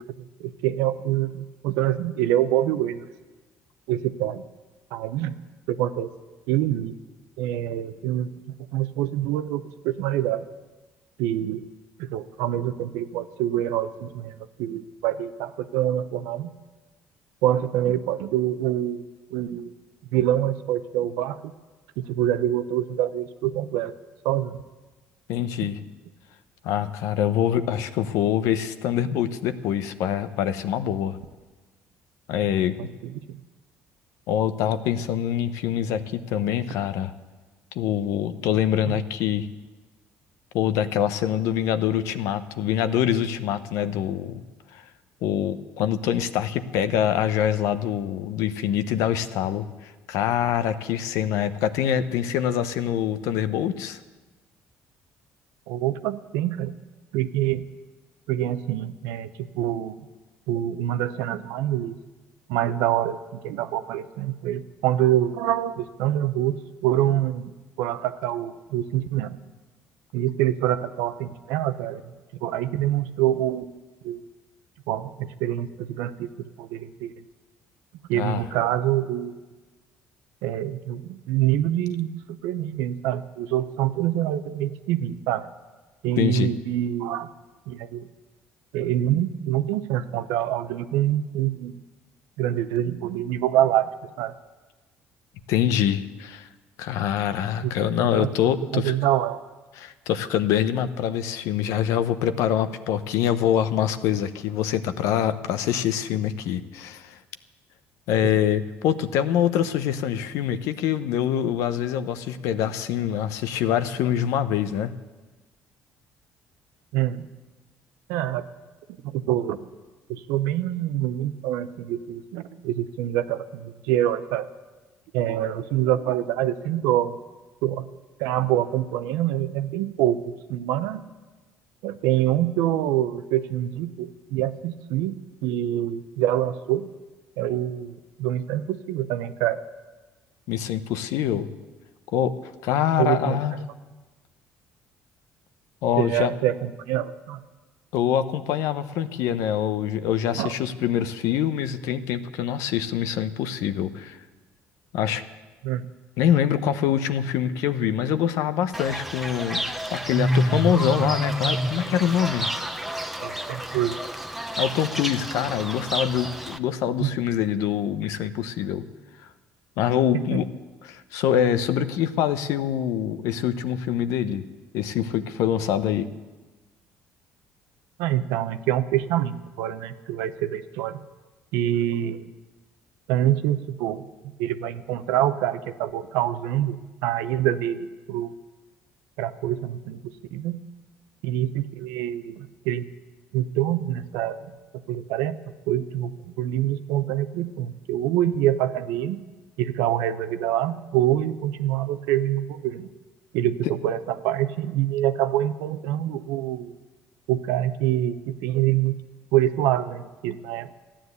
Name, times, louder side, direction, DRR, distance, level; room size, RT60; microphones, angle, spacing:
voice 1, 0.0-3.0 3.9-4.4 4.9-5.3 5.7-6.1 6.5-6.9 7.4-8.3 8.7-10.4 11.2-11.6 12.0-16.5 17.4-19.0 19.3-19.7 20.1-21.5 22.0-23.9 24.2-24.6 38.9-39.0 55.7-56.7 57.1-57.6 58.3-59.3 59.6-60.0 60.5-62.0 62.5-66.6 66.8-67.5 67.8-69.4 70.1-72.0 72.4-73.8 74.0-74.2 74.9-77.1 78.1-79.3 80.4-85.5 86.0-87.3 87.7-88.1 88.7-91.8 92.4-94.3 97.6-97.7 98.0-98.3 98.7-99.4 108.2-108.3 116.9-117.3 118.1-118.4 119.0-119.6 120.1-124.5 125.1-127.1 127.6-127.8 128.2-131.0 131.8-135.2 135.4-136.9 137.4-137.9 138.2-139.6 143.0-143.4 146.0-147.4 150.4-150.5 155.6-155.8 163.2-164.0 167.0-167.1 170.3-170.4 178.0-181.0 181.5-182.3 183.1-184.0 184.4-186.8 187.0-188.3 189.2-190.0 190.3-190.6 191.2-192.8 193.3-194.4 194.9-195.4 195.7-196.1 196.4-199.2 199.6-202.9 203.3-206.7 207.3-208.9 209.3-210.8, right 12 dB, 85° right, 11 dB, 0.7 m, -25 dB
voice 2, 25.3-25.8 26.6-31.2 32.3-32.8 34.3-37.1 37.7-39.5 40.5-44.4 44.7-44.8 45.2-54.0 78.2-78.4 86.2-86.5 95.5-96.5 96.8-99.0 99.8-107.1 108.1-114.9 140.5-141.5 142.1-143.6 145.8-146.3 147.9-154.2 154.9-155.2 156.2-162.5 164.6-168.8 169.8-170.5 170.8-174.4 174.7-176.1, left 10 dB, 80° left, 12 dB, 0.8 m, -25 dB
Fowl / Bird, 158.7-166.6, equal, 5° right, 1.0 m, -28 dB
14.5 x 10.0 x 8.1 m, 1.2 s
supercardioid pair, 75°, 5 cm